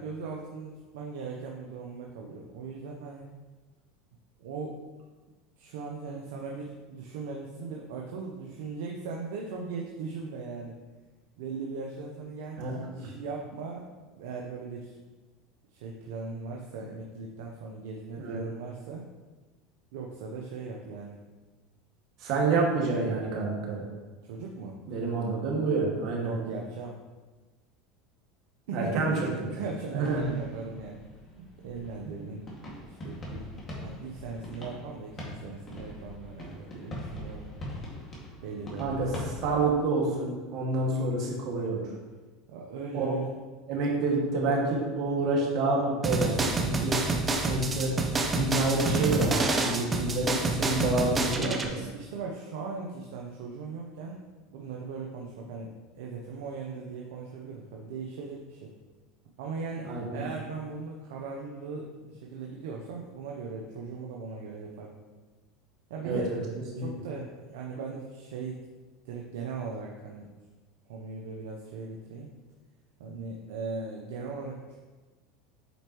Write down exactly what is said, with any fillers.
göz altında tutman gereken bir durumda kalıyorum. O yüzden hani o şu an yani sana bir düşünmelisin, bir akıl düşüneceksen de çok geç düşünme yani. Belli bir yaştan sonra yani hiç yapma, eğer böyle bir şey planın varsa, emeklilikten sonra gezme planın varsa, yoksa da şey yap yani. Sen yapmayacaksın yani kanka. Çocuk mu? Benim anladığım bu ya. Aynen. Yok yapacağım. Erken çocuk. Evlendirdim. İlk senesini yapmam da ikinci senesini yapmam. Kanka sağlıklı olsun, ondan sonrası kolay olur. Öyle. O emeklilikte belki o uğraş daha mutlu olur. İşte bak şu anki işte çocuğum yokken bunları böyle konuşmak, hani hedefim o yönde diye konuşabilirim. Tabii değişecek bir şey. Ama yani aynen. Eğer ben bunu kararlı bir şekilde gidiyorsam buna göre, çocuğumu da buna göre yaparım. Ya bir evet, de evet, çok da yani ben şey direkt genel olarak hani konuyu da biraz şeye getireyim. Hani e, genel olarak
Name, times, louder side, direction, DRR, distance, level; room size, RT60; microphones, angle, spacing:
voice 1, 0.0-3.2 4.4-4.8 5.6-10.8 11.4-15.0 15.7-19.0 19.9-21.2 24.2-24.8 26.2-27.0 28.7-31.0 31.6-32.4 32.8-33.4 33.8-37.5 38.4-39.3 42.5-43.3 51.4-58.7 59.4-64.9 65.9-66.3 66.8-68.7 69.0-70.3 70.9-72.3 73.0-74.8, right 4 dB, 75° right, -1 dB, 0.7 m, -39 dB
voice 2, 22.2-23.8 24.9-26.3 28.7-29.3 29.9-30.2 38.8-39.1 39.4-41.9 42.9-43.1 43.7-47.0 47.4-47.9 48.2-51.7 59.8-60.3 66.0-66.4 66.7-66.9, right 3 dB, 55° right, -2 dB, 1.9 m, -28 dB
sound 1, 30.0-39.7, left 1 dB, 30° left, 2.1 m, -42 dB
sound 2, 46.0-51.7, right 3 dB, 25° right, 0.8 m, -28 dB
8.1 x 4.4 x 3.1 m, 1.3 s
hypercardioid pair, 90°, 0 cm